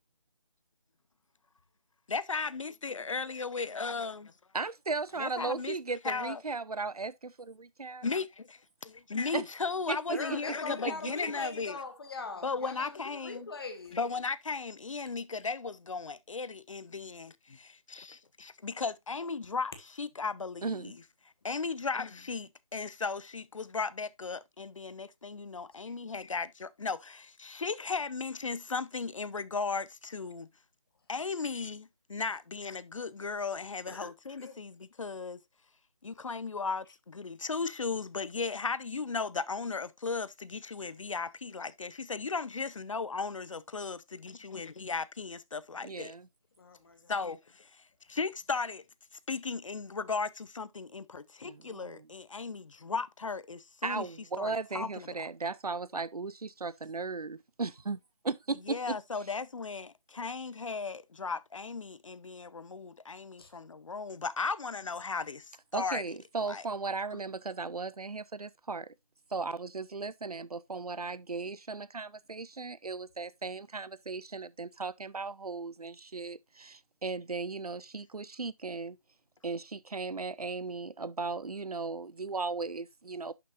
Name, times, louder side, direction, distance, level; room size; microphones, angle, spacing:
voice 1, 2.1-4.3 5.2-5.8 6.0-6.4 8.0-11.8 12.4-13.5 13.9-19.7 20.0-21.0 21.4-30.5 31.1-35.4 36.0-46.1 47.1-47.8 48.1-48.8 49.3-54.1 54.4-55.2 58.7-66.0 66.4-66.6, left 4 dB, 60° left, 0.8 m, -36 dB
voice 2, 4.5-8.0 9.3-9.4 9.9-10.4 20.6-20.9 45.8-46.3 51.5-52.1 53.8-58.0 58.2-59.0 65.7-68.9 69.3-79.0 79.4-83.3, right 4 dB, 90° right, 0.6 m, -36 dB
voice 3, 10.1-14.0 25.8-25.9 33.9-34.1 34.4-34.5 46.6-47.1 63.4-63.5, left 4 dB, 40° left, 1.5 m, -41 dB
11.0 x 6.7 x 2.5 m
figure-of-eight pair, 155°, 19 cm